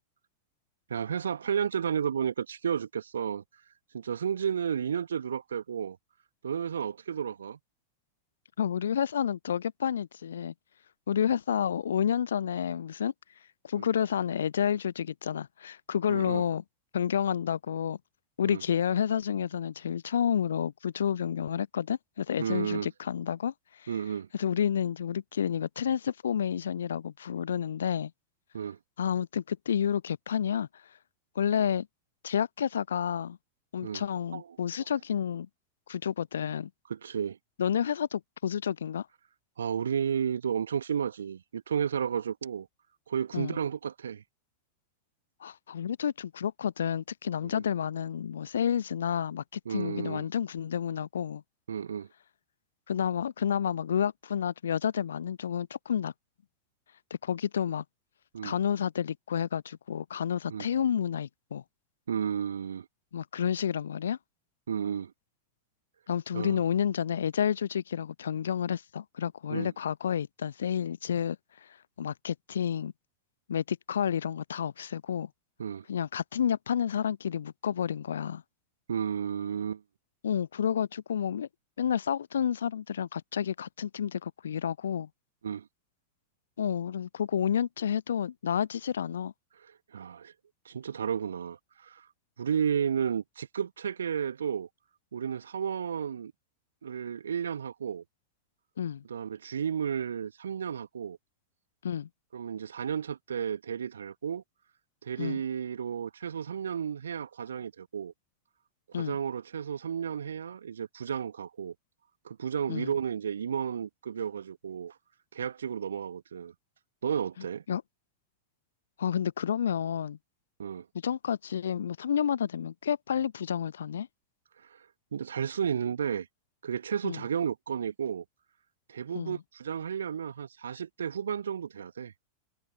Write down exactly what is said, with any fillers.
야, 회사 팔 년째 다니다 보니까 지겨워 죽겠어. 진짜 승진은 이 년째 누락되고, 너네 회사는 어떻게 돌아가? 아, 우리 회사는 더 개판이지. 우리 회사 오 년 전에 무슨 응, 구글에서 하는 애자일 조직 있잖아. 응, 응, 그걸로 변경한다고 우리 응, 계열 회사 중에서는 제일 처음으로 구조 변경을 했거든. 그래서 애자일 응, 조직 한다고. 응, 그래서 우리는 이제 우리끼리는 이거 트랜스포메이션이라고 부르는데, 응, 아, 아무튼 그때 이후로 개판이야. 원래 제약회사가 응. 엄청 보수적인 구조거든. 그치. 너네 회사도 보수적인가? 아, 우리도 엄청 심하지. 유통회사라 가지고 거의 응. 군대랑 똑같아. 아, 우리도 좀 그렇거든. 특히 응, 남자들 많은 뭐 세일즈나 마케팅 여기는 응, 완전 군대 문화고 응, 응, 그나마 그나마 막 의학부나 좀 여자들 많은 쪽은 조금 낫. 근데 거기도 막 응, 간호사들 있고 해가지고 간호사 응, 태움 문화 있고 응, 막 그런 식이란 말이야. 응, 아무튼 우리는 어, 오 년 전에 애자일 조직이라고 변경을 했어. 그래갖고 원래 응, 과거에 있던 세일즈, 뭐 마케팅, 메디컬 이런 거 다 없애고 응, 그냥 같은 약 파는 사람끼리 묶어버린 거야. 응, 어, 그래가지고 뭐 맨, 맨날 싸우던 사람들이랑 갑자기 같은 팀 돼갖고 일하고, 응. 어, 그래서 그거 오 년째 해도 나아지질 않아. 야, 진짜 다르구나. 우리는 직급 체계도 우리는 사원을 일 년 하고, 응, 그다음에 주임을 삼 년 하고, 응, 그러면 이제 사 년 차 때 대리 달고, 응, 대리로 최소 삼 년 해야 과장이 되고, 응, 과장으로 최소 삼 년 해야 이제 부장 가고, 그 부장 응. 위로는 이제 임원급이어가지고 계약직으로 넘어가거든. 너는 어때? 야, 아, 근데 그러면 응. 부장까지 뭐 삼 년마다 되면 꽤 빨리 부장을 다네? 근데 달 수는 있는데, 그게 최소 응, 자격 요건이고, 대부분 응. 부장하려면 한 사십 대 후반 정도 돼야 돼.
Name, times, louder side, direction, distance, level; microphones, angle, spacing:
voice 1, 0.9-3.4 3.9-6.0 6.4-7.6 13.7-13.9 16.1-16.4 18.4-18.6 22.4-22.9 23.9-24.3 28.5-28.8 33.8-34.0 34.3-34.4 36.9-37.4 39.6-42.7 43.1-44.2 47.5-47.6 49.6-50.2 51.7-52.1 58.3-58.6 60.5-60.7 62.1-62.9 64.7-65.1 66.3-66.6 69.5-69.7 75.6-75.8 78.9-79.8 85.4-85.7 89.9-90.3 90.6-92.1 92.4-94.7 95.1-96.3 96.8-98.0 99.1-101.2 102.3-104.4 105.0-108.1 108.9-111.7 112.2-115.0 115.3-116.5 117.0-117.6 120.6-120.9 124.7-124.8 125.1-126.3 126.6-128.2 128.9-132.1, right 7 dB, 70° right, 1.1 m, -32 dB
voice 2, 8.6-10.5 11.1-13.1 13.6-16.6 16.9-18.0 18.4-23.9 24.3-28.1 29.0-30.7 31.4-31.9 32.2-33.4 33.7-35.5 35.9-36.7 37.6-39.1 43.3-43.6 45.4-51.4 52.9-56.1 57.2-57.8 58.4-61.6 63.1-64.2 66.1-71.4 72.0-72.9 73.5-75.3 75.9-78.4 80.2-81.5 81.8-85.1 86.6-89.3 98.8-99.0 101.8-102.1 105.2-105.4 108.9-109.2 112.7-112.9 117.7-117.8 119.0-120.2 121.0-124.1 127.0-127.2 129.1-129.4, left 8 dB, 65° left, 0.7 m, -30 dB
figure-of-eight pair, 90°, 0 cm